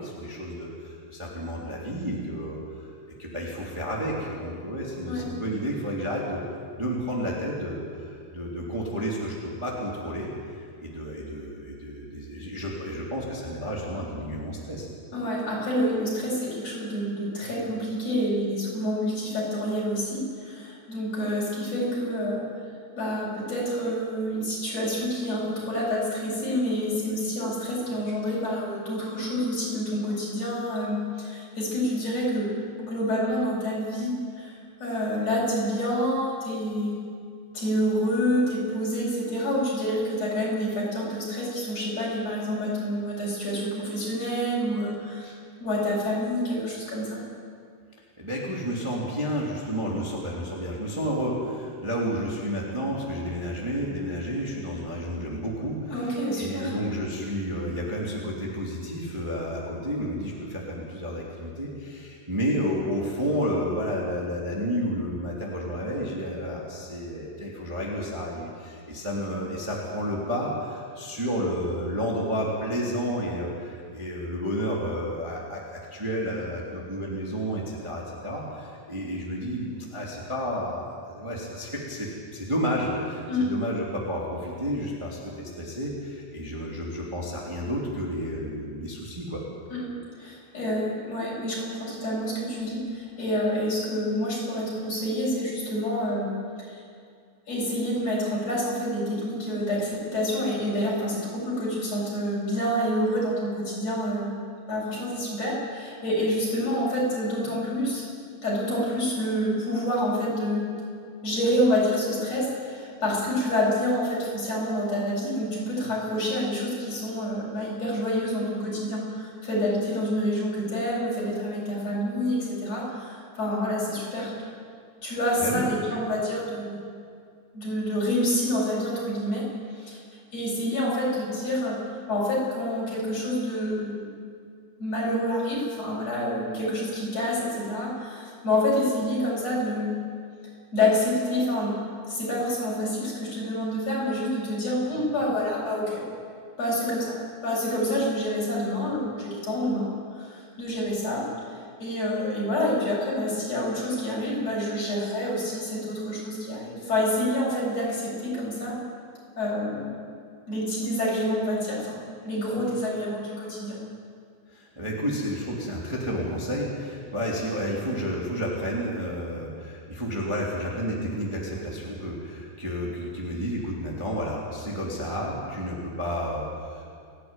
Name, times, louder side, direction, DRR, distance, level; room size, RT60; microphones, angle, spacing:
voice 1, 0.0-2.9 3.2-6.4 6.8-10.3 10.6-14.9 48.2-89.4 125.4-125.7 164.5-176.8, equal, 10° right, -4 dB, 2.9 m, -31 dB
voice 2, 15.1-22.4 22.9-32.5 32.8-34.5 34.8-37.0 37.5-47.2 55.9-56.7 83.3-83.5 89.7-89.9 90.2-96.3 96.6-96.8 97.5-104.3 104.7-108.0 108.4-110.7 111.2-124.3 125.0-126.8 127.5-129.4 129.7-130.0 130.3-131.8 132.1-134.1 134.8-139.9 140.7-141.7 142.1-146.0 146.6-147.1 147.4-149.9 150.2-158.8 159.4-159.9 160.5-163.8, left 1 dB, 50° left, -5 dB, 9.1 m, -27 dB
30.0 x 11.5 x 9.2 m, 2.2 s
omnidirectional pair, 3.7 m